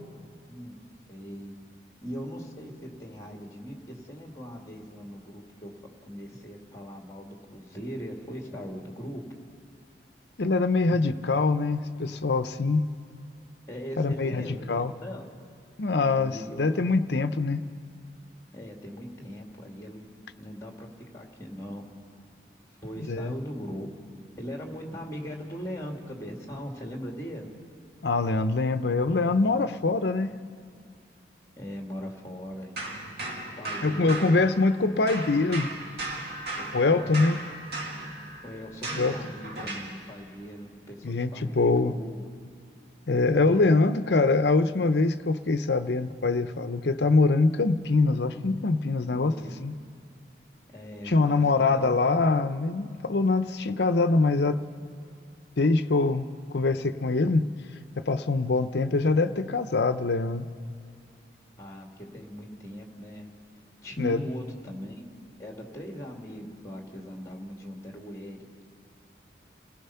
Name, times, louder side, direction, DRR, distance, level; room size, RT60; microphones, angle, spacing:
voice 1, 1.1-1.6 2.0-5.7 6.0-9.2 13.7-15.3 16.1-16.6 18.5-20.1 20.4-21.8 22.8-23.9 24.4-27.5 31.6-32.7 33.6-34.5 36.6-37.3 38.4-42.3 43.4-43.8 49.1-49.5 50.7-52.0 61.6-63.3 63.8-65.0 65.4-68.5, equal, 20° left, 1 dB, 2.3 m, -40 dB
voice 2, 10.4-12.9 14.0-14.9 15.8-17.6 23.1-23.3 28.0-30.3 33.8-35.7 36.7-37.4 39.0-39.1 41.0-41.9 43.1-49.3 49.6-49.7 51.1-54.6 55.6-57.5 58.0-60.5 64.0-64.3, left 3 dB, 70° left, 11 dB, 0.7 m, -24 dB
sound 1, 32.8-34.8 35.1-40.0, right 2 dB, 65° right, 2.3 m, -36 dB
29.0 x 17.5 x 5.7 m, 2.3 s
head